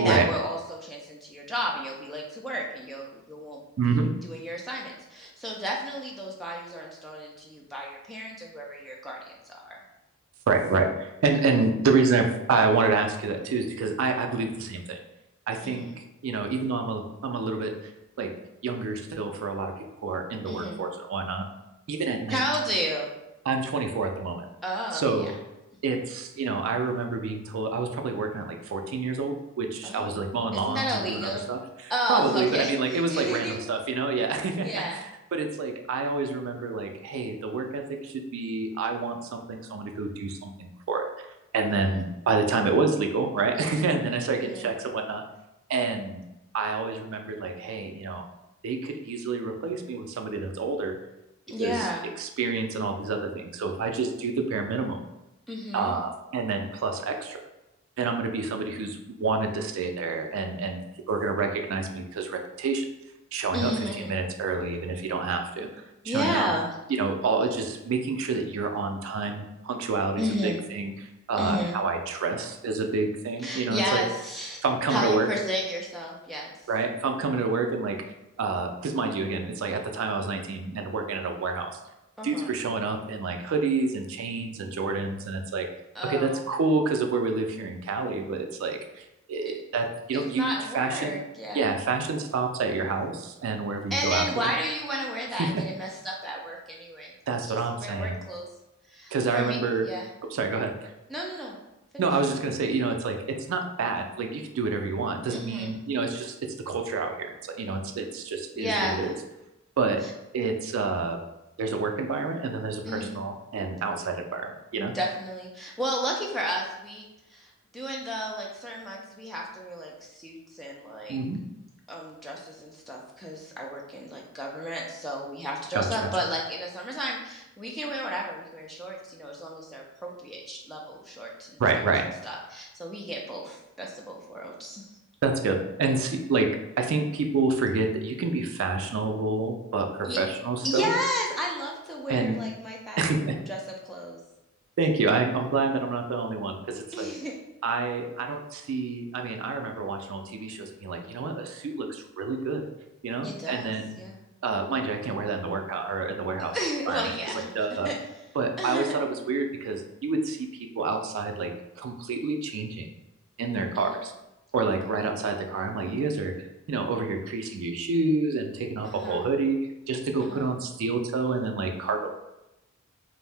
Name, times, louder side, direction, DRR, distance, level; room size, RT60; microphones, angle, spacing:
voice 1, 0.0-3.6 4.2-9.8 15.6-15.9 20.5-20.8 22.3-23.1 24.6-25.3 29.8-30.2 30.5-31.4 31.9-33.6 34.6-35.0 41.7-41.9 44.3-44.7 51.5-52.1 55.5-56.0 63.5-64.2 65.6-65.7 66.1-66.7 70.2-70.6 71.4-71.8 73.4-74.6 74.9-76.5 82.2-82.5 85.9-86.4 90.1-91.6 93.9-97.1 97.4-98.5 98.9-99.6 99.8-100.1 101.1-101.6 101.9-102.1 102.4-102.5 105.3-105.8 108.6-109.1 110.0-110.1 112.8-113.1 114.9-121.2 121.9-131.9 132.2-134.9 140.0-140.2 140.6-143.0 143.3-144.2 146.9-147.4 153.2-153.7 154.0-154.2 156.4-158.0 158.6-159.0 163.7-164.0 168.8-169.3 170.2-170.5, equal, ahead, -3 dB, 0.3 m, -32 dB
voice 2, 3.8-4.1 10.5-15.0 15.5-15.9 16.2-17.9 18.2-18.3 18.6-21.5 21.9-22.4 23.5-24.5 24.9-25.3 25.8-35.0 35.3-41.3 41.5-45.2 45.7-46.2 46.5-48.2 48.6-51.0 51.6-51.9 52.2-55.0 55.7-57.4 58.0-60.8 61.1-62.8 63.3-65.7 66.0-66.5 67.0-74.0 74.6-75.3 76.7-78.0 78.4-81.8 82.2-85.7 86.0-90.5 90.7-91.2 91.5-94.5 95.5-95.6 97.3-98.2 99.1-99.9 100.3-100.9 102.0-103.2 103.5-106.3 106.7-109.1 109.8-110.0 110.3-111.2 111.6-114.9 121.1-121.4 125.7-125.9 131.6-132.0 135.2-136.5 136.8-140.9 142.1-142.4 143.0-143.3 144.8-147.1 147.6-152.6 153.0-154.0 154.4-156.6 156.9-157.9 158.4-160.5 160.8-161.5 161.8-162.9 163.4-164.1 164.5-169.6 169.9-172.2, right 4 dB, 75° right, 5 dB, 0.3 m, -28 dB
2.6 x 2.0 x 3.3 m, 0.92 s
head